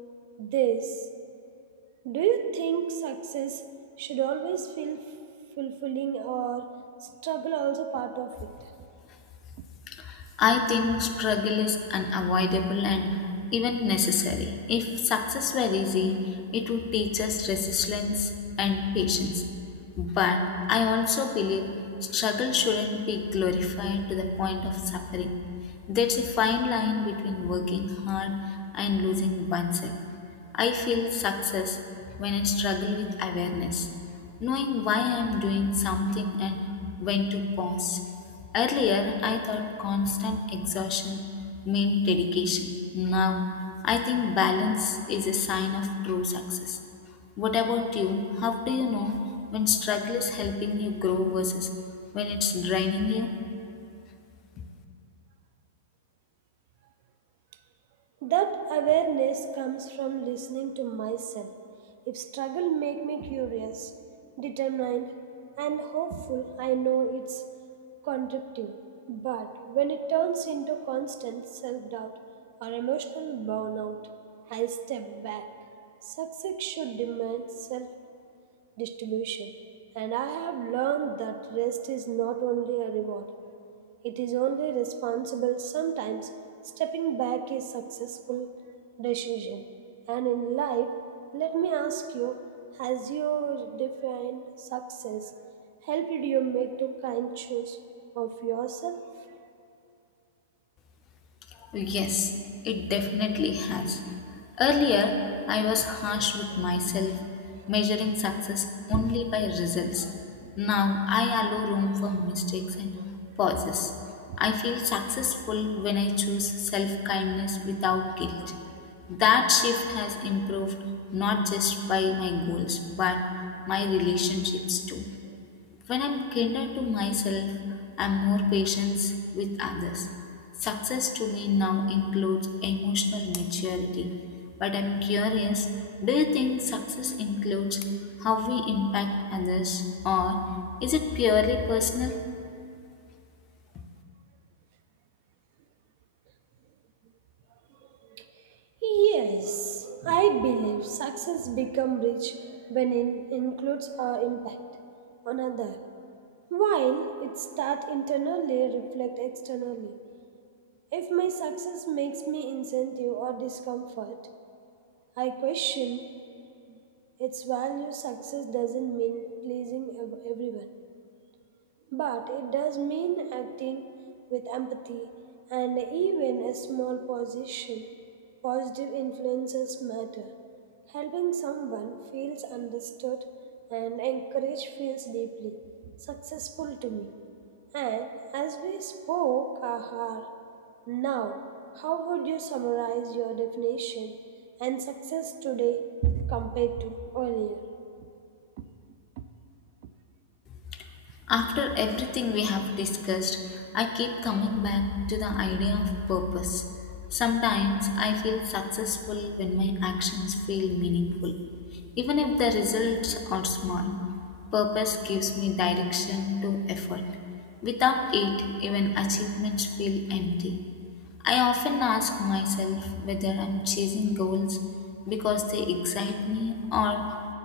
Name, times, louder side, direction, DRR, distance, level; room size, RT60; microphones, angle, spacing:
voice 1, 0.4-1.0 2.0-3.6 4.0-5.2 5.6-6.8 7.0-8.5 58.2-61.5 62.1-63.9 64.4-65.2 65.6-67.4 68.0-68.8 69.1-72.2 72.6-74.0 74.5-75.5 76.1-77.9 78.8-79.5 79.9-83.3 84.0-86.3 86.8-88.5 89.0-89.6 90.1-91.0 91.3-92.4 92.8-95.5 95.8-97.8 98.2-99.0 107.6-107.7 108.9-109.1 114.3-114.4 122.0-122.2 148.0-148.3 148.8-154.6 155.3-155.8 156.5-160.0 160.9-164.2 165.2-166.4 166.7-166.8 167.2-170.7 171.9-173.8 174.3-175.1 175.5-177.9 178.4-180.3 180.9-183.3 183.7-185.6 186.1-187.1 187.7-190.3 190.9-191.4 191.8-194.2 194.6-197.6 198.6-198.7 199.2-199.3 204.4-204.5, right 10 dB, 50° right, 10 dB, 0.3 m, -30 dB
voice 2, 9.9-18.3 18.6-19.4 20.0-21.8 22.1-25.3 25.9-30.0 30.5-31.8 32.2-33.9 34.4-36.6 37.0-38.0 38.5-41.3 41.6-43.5 43.8-46.8 47.4-49.1 49.5-51.7 52.1-53.3 101.6-102.4 102.6-104.0 104.6-107.2 107.7-110.1 110.6-113.0 113.4-113.9 114.4-118.4 119.1-120.8 121.1-123.2 123.7-125.1 125.9-127.6 128.0-130.1 130.6-134.1 134.6-135.7 136.0-137.8 138.2-140.4 140.8-142.1 201.3-206.6 207.1-211.3 212.0-214.0 214.5-217.0 217.6-220.6 221.2-224.6 225.1-227.1, left 5 dB, 30° left, 6 dB, 0.5 m, -27 dB
7.2 x 4.8 x 5.7 m, 2.7 s
hypercardioid pair, 150°, 0 cm